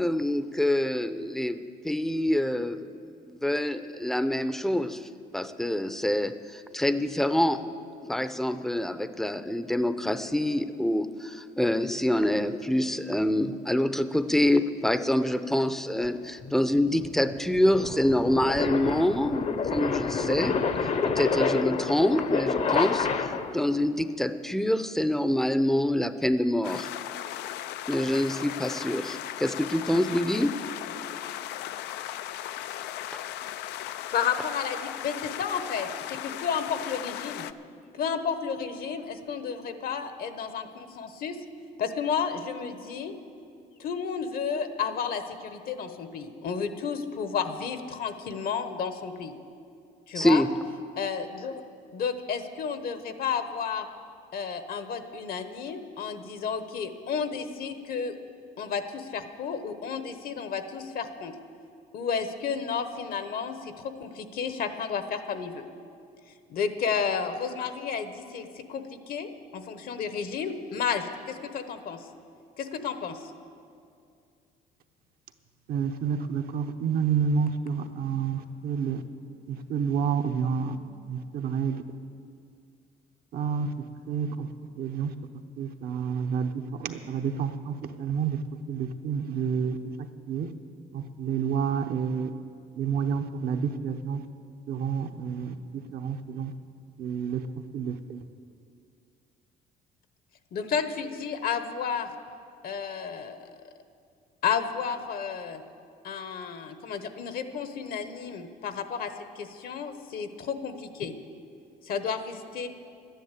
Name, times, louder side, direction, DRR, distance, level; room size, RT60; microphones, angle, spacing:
voice 1, 0.0-1.6 1.8-2.9 3.3-7.6 8.0-20.7 21.0-23.1 23.5-26.9 27.9-30.6 33.1-33.2 50.1-50.5, left 1 dB, ahead, 11 dB, 0.6 m, -26 dB
sound 1, 16.1-23.7, left 5 dB, 40° left, 0.8 m, -28 dB
sound 2, 26.6-37.5, left 12 dB, 80° left, 0.5 m, -37 dB
voice 2, 34.1-37.5 37.9-41.4 41.8-43.1 43.8-49.3 50.1-50.4 51.0-51.5 51.9-53.8 54.3-58.1 58.6-61.3 61.9-65.6 66.5-72.0 72.6-73.3 100.5-102.1 102.6-103.6 104.4-105.6 106.0-111.1 111.9-112.7, left 6 dB, 60° left, 9 dB, 1.1 m, -32 dB
voice 3, 75.7-79.0 79.5-80.8 81.1-81.8 83.3-84.5 84.8-85.1 85.6-88.4 88.7-90.5 90.9-92.3 92.8-94.2 94.7-96.5 97.0-97.4 97.7-98.2, right 6 dB, 65° right, 6 dB, 0.9 m, -29 dB
12.0 x 10.5 x 8.2 m, 2.4 s
cardioid pair, 110°, 17 cm